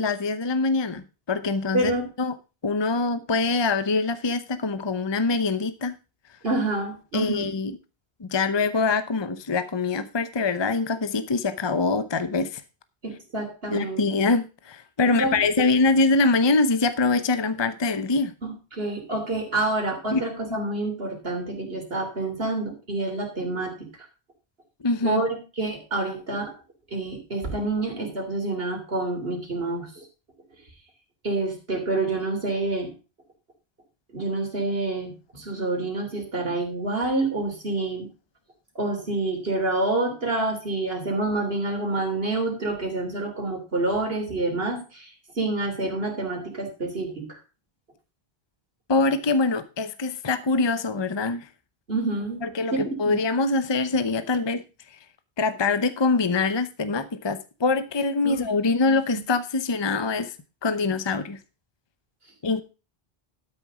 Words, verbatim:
Las diez de la mañana, porque entonces Pero, uno, uno puede abrir la fiesta como con una meriendita ajá, y ya luego da como la comida fuerte, ¿verdad? Y un cafecito y se acabó tal vez la exactamente. actividad. Pero me Ok, parece bien las diez de la mañana, así se aprovecha gran parte del día. ok, ok. Ahora, otra cosa muy importante que yo estaba pensando y es la temática. Ujú. Porque ahorita eh, esta niña está obsesionada con Mickey Mouse. Este, pero yo no sé, yo no sé su sobrino si estará igual o si, o si querrá otra, o si hacemos más bien algo más neutro, que sean solo como colores y demás, sin hacer una temática específica. Porque, bueno, es que está curioso, ¿verdad? Ujú. Porque lo Sí, que porque- podríamos hacer sería tal vez tratar de combinar las temáticas, porque el- mi sobrino lo que está obsesionado es con dinosaurios.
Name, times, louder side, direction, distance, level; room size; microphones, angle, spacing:
voice 1, 0.0-1.9 2.2-2.4 2.6-5.9 7.1-7.8 8.2-12.6 13.7-18.3 20.1-20.2 24.8-25.2 48.9-51.5 52.4-54.6 55.4-60.3 60.6-61.4 62.4-62.6, left 3 dB, 30° left, 0.8 m, -24 dB
voice 2, 1.7-2.1 6.4-7.5 13.0-14.0 15.0-15.7 18.4-23.9 25.0-26.5 26.9-30.0 31.2-32.9 34.1-38.1 38.8-47.4 51.9-52.4 52.7-53.1 58.2-58.5 58.9-59.2, right 2 dB, 65° right, 3.5 m, -28 dB
12.5 x 6.7 x 4.9 m
omnidirectional pair, 1.1 m